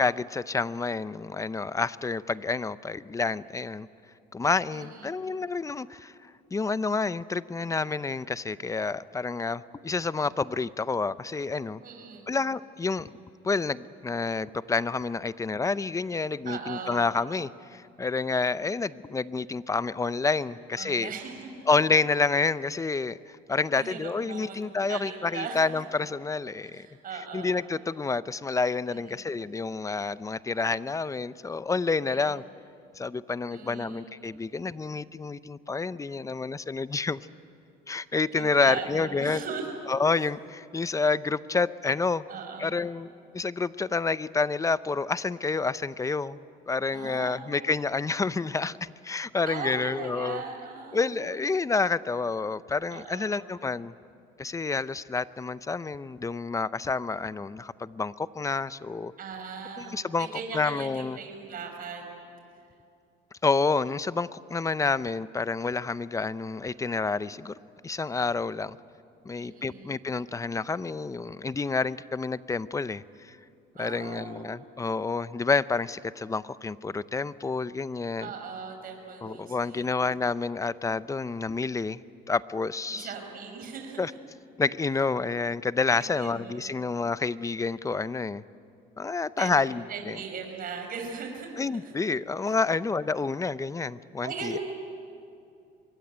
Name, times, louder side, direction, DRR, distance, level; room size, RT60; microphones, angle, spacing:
voice 1, 0.0-3.9 4.3-6.1 6.5-11.8 12.3-13.2 13.4-21.1 21.7-26.9 27.1-32.4 33.0-37.2 37.9-39.4 39.9-42.2 42.6-43.1 43.3-46.4 46.7-50.4 50.9-53.9 54.4-59.1 59.8-60.3 60.5-61.2 63.4-67.6 67.8-68.8 69.2-73.4 73.8-78.3 79.2-82.0 82.3-83.1 84.0-84.1 84.6-88.4 89.0-90.2 91.6-94.6, left 4 dB, 15° left, 16 dB, 0.6 m, -29 dB
voice 2, 4.7-5.2 11.8-12.3 16.5-17.0 20.8-21.5 23.8-24.6 24.9-25.6 26.6-27.5 28.9-29.2 32.1-32.4 33.5-34.1 38.3-39.7 42.3-42.8 46.9-47.4 49.5-51.2 52.9-53.4 59.2-62.2 69.4-70.0 73.7-74.5 78.2-79.9 82.9-84.0 86.2-86.6 89.4-89.6 89.9-92.0 92.4-92.6 94.2-94.6, right 5 dB, 50° right, 3 dB, 5.5 m, -39 dB
25.0 x 22.5 x 9.5 m, 2.5 s
cardioid pair, 110°, 19 cm